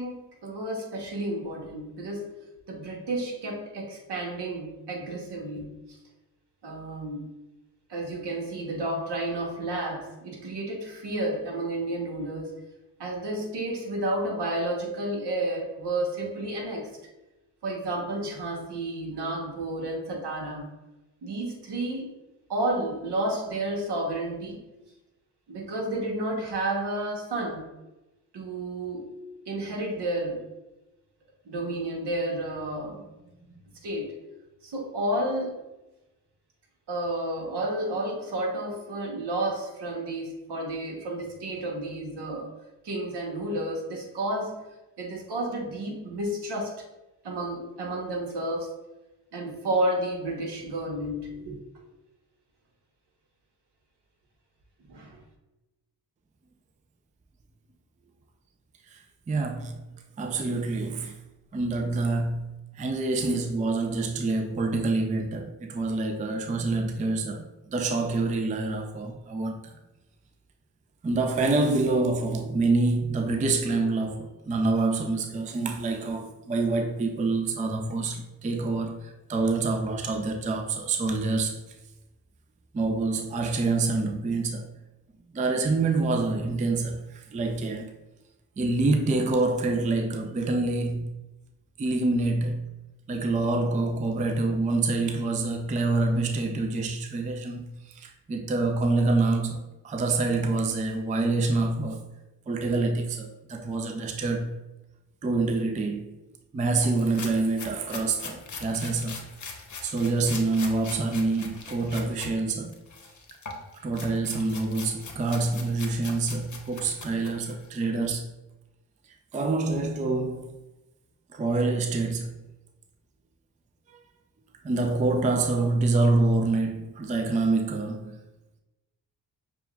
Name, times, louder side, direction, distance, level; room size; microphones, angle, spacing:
voice 1, 0.0-2.3 2.7-5.8 6.6-7.3 7.9-12.5 13.0-16.9 17.6-20.6 21.2-22.1 22.5-24.6 25.5-27.7 28.3-29.1 29.5-30.4 31.4-33.1 33.5-34.2 34.6-35.6 36.9-42.5 42.8-44.6 45.0-46.8 47.2-48.7 49.3-51.6 54.9-55.2, right 1 dB, 65° right, 1.1 m, -31 dB
voice 2, 59.3-59.8 60.2-61.2 61.5-69.8 71.0-81.6 82.7-84.7 85.3-87.9 88.6-91.1 91.8-92.6 93.1-102.1 102.5-104.5 105.2-106.2 106.5-109.2 109.8-112.7 113.8-118.3 119.3-120.5 121.3-122.4 123.9-124.0 124.6-128.2, right 3 dB, 20° right, 0.4 m, -26 dB
sound 1, 106.8-112.3 112.7-117.7, left 4 dB, 40° left, 0.8 m, -41 dB
6.8 x 2.3 x 2.3 m
cardioid pair, 55°, 44 cm